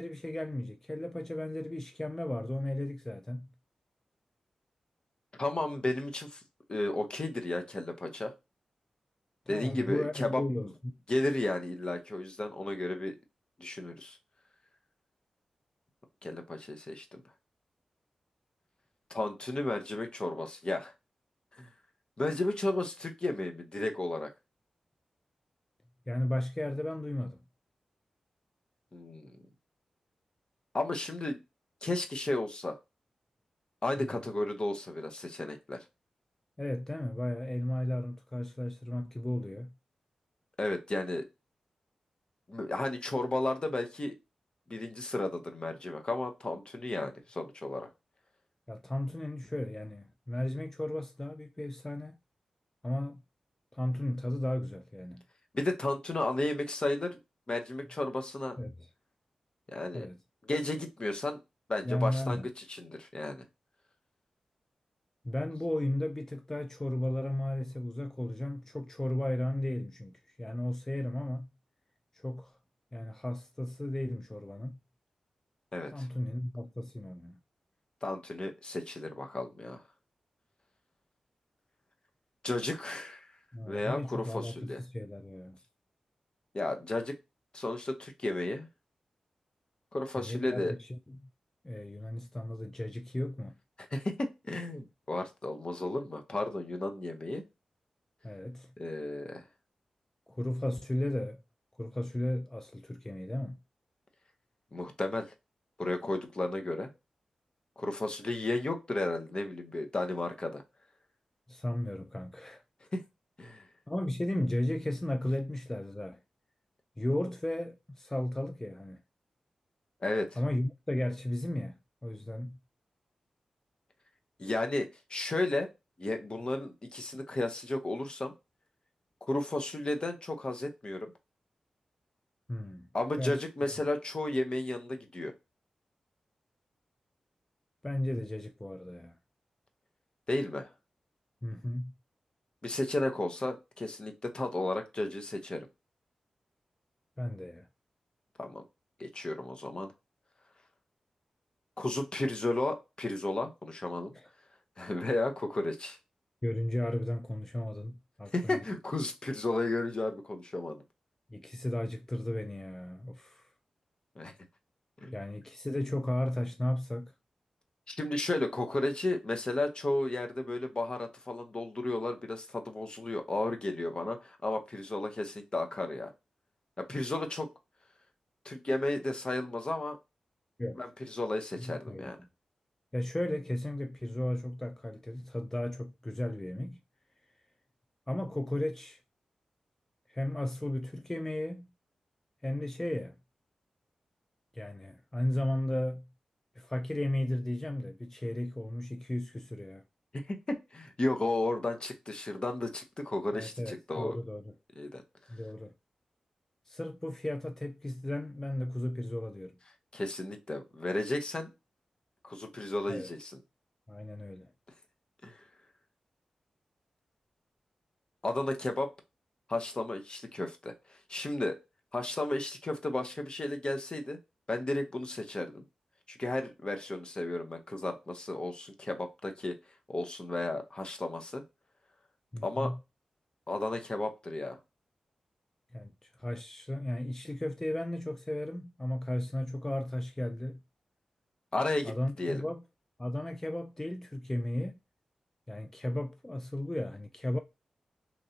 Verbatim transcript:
bir şey gelmeyecek. Kelle paça benzeri bir işkembe vardı. Onu eledik zaten. Tamam benim için e, okeydir ya kelle paça. Dediğin Tamam, gibi bu kebap böyle olsun. gelir yani illaki o yüzden ona göre bir düşünürüz. Kelle paçayı seçtim. Tantuni mercimek çorbası. Ya mercimek çorbası Türk yemeği mi direkt olarak? Yani başka yerde ben duymadım. Hmm. Ama şimdi keşke şey olsa. Aynı kategoride olsa biraz seçenekler. Evet değil mi? Bayağı elma ile armutu karşılaştırmak gibi oluyor. Evet yani hani çorbalarda belki birinci sıradadır mercimek ama tantuni yani sonuç olarak. Ya tantuni'nin şöyle yani mercimek çorbası daha büyük bir efsane ama tantuni'nin tadı daha güzel yani. Bir de tantuni ana yemek sayılır. Mercimek çorbasına Evet. yani Evet. gece gitmiyorsan bence Yani aynen. başlangıç içindir yani. Ben bu oyunda bir tık daha çorbalara maalesef uzak olacağım. Çok çorba hayranı değilim çünkü. Yani olsa yerim ama çok yani hastası değilim çorbanın. Evet. Tantuni'nin hastasıyım ama. Tantuni seçilir bakalım ya. Cacık Ha, veya yine kuru çok fasulye. alakasız şeyler ya. Ya cacık sonuçta Türk yemeği. Kuru Niye fasulye de kardeşim? Ee, Yunanistan'da da cacık yok mu? var olmaz olur mu? Pardon Yunan yemeği. Evet. Ee, Kuru fasulye de kuru fasulye asıl Türk yemeği değil mi? muhtemel buraya koyduklarına göre. Kuru fasulye yiyen yoktur herhalde ne bileyim bir Danimarka'da. Sanmıyorum kanka. Ama bir şey diyeyim mi? Cacığı kesin akıl etmişlerdir ha. Yoğurt ve salatalık ya hani. Evet. Ama yoğurt da gerçi bizim ya. O yüzden Yani şöyle ye- bunların ikisini kıyaslayacak olursam kuru fasulyeden çok haz etmiyorum. hmm. Ama Gerçi cacık mesela çoğu yemeğin yanında gidiyor. bence de cacık bu arada ya. Değil mi? Hı hı. Bir seçenek olsa kesinlikle tat olarak cacığı seçerim. Ben de ya. Tamam. Geçiyorum o zaman. Kuzu pirzola, pirzola konuşamadım. Veya kokoreç. Görünce harbiden konuşamadın. Aklına gitti. Kuzu pirzolayı görünce harbi konuşamadım. İkisi de acıktırdı beni ya. Of. Yani ikisi de çok ağır taş. Ne yapsak? Şimdi şöyle kokoreci mesela çoğu yerde böyle baharatı falan dolduruyorlar. Biraz tadı bozuluyor. Ağır geliyor bana. Ama pirzola kesinlikle akar ya. Ya pirzola çok Türk yemeği de sayılmaz ama Yok. ben pirzolayı seçerdim Kesinlikle. yani. Ya şöyle kesinlikle pirzola çok daha kaliteli. Tadı daha çok güzel bir yemek. Ama kokoreç hem asıl bir Türk yemeği hem de şey ya. Yani aynı zamanda bir fakir yemeğidir diyeceğim de bir çeyrek olmuş iki yüz küsür ya. Yok o oradan çıktı. Şırdan da çıktı. Evet Kokoreç de evet çıktı doğru o doğru. şeyden. Doğru. Sırf bu fiyata tepkisinden ben de kuzu pirzola diyorum. Kesinlikle. Vereceksen kuzu pirzola Evet. yiyeceksin. Aynen öyle. Adana kebap, haşlama içli köfte. Şimdi haşlama içli köfte başka bir şeyle gelseydi ben direkt bunu seçerdim. Çünkü her versiyonu seviyorum ben. Kızartması olsun, kebaptaki olsun veya haşlaması. Hı hı. Ama Adana kebaptır ya. Yani haş, yani içli köfteyi ben de çok severim ama karşısına çok ağır taş geldi. Araya Adana gitti diyelim. kebap, Adana kebap değil Türk yemeği. Yani kebap asıl bu ya. Hani kebap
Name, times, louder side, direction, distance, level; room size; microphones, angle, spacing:
voice 1, 0.0-3.5 9.5-11.0 26.1-27.4 34.0-34.2 36.6-39.7 48.7-52.2 52.8-53.2 53.7-55.2 58.6-58.7 59.9-60.2 61.8-62.5 65.2-71.5 72.1-72.6 72.9-74.8 75.9-77.4 83.5-85.6 90.2-91.3 91.6-93.6 98.2-98.7 100.3-101.4 101.7-103.6 111.5-112.6 113.9-116.2 117.0-119.0 120.4-122.6 132.5-132.9 133.2-133.5 137.8-139.2 141.4-141.9 147.2-147.7 154.1-154.3 156.4-158.7 161.3-163.5 165.1-167.1 180.6-180.8 181.6-182.3 182.9-186.8 188.1-189.0 190.1-191.7 192.4-193.2 194.5-196.1 196.6-199.8 203.3-204.5 205.3-205.7 206.7-209.6 212.9-213.1 213.9-214.5 232.3-232.8 235.7-240.6 241.8-242.6 243.0-244.8 245.5-247.4, left 1 dB, 20° left, 0.3 m, -35 dB
voice 2, 5.4-6.4 6.7-8.3 9.5-10.4 11.1-13.2 13.6-14.2 16.2-17.2 19.1-20.9 21.6-21.7 22.2-24.3 28.9-29.3 30.7-31.4 31.8-32.8 33.8-35.8 40.6-41.2 42.5-44.1 44.7-47.9 55.5-57.2 57.5-58.6 59.7-60.1 60.4-61.4 61.7-62.4 62.7-63.4 75.7-76.1 78.0-79.8 82.4-83.2 83.7-84.8 86.5-87.2 87.5-88.7 89.9-90.7 93.9-97.4 98.8-99.4 104.7-105.3 105.8-106.9 107.8-110.6 112.9-113.0 113.4-113.6 120.0-120.4 124.4-125.7 126.0-128.3 129.3-131.1 132.9-135.3 140.3-140.7 142.6-145.7 148.4-148.6 149.0-149.9 151.8-154.1 154.8-156.0 158.3-160.8 164.2-164.3 165.0-165.2 167.9-176.1 176.8-177.5 178.4-180.0 180.8-182.2 200.1-204.2 204.8-205.0 209.9-211.5 212.2-213.4 215.2-215.3 218.2-218.9 219.5-220.7 221.1-221.6 221.9-224.2 224.5-225.6 226.1-229.6 229.9-231.4 232.4-232.7 233.5-234.6 241.5-241.9 242.2-242.4, left 2 dB, 45° left, 0.8 m, -33 dB
3.0 x 2.7 x 2.7 m
cardioid pair, 40°, 2 cm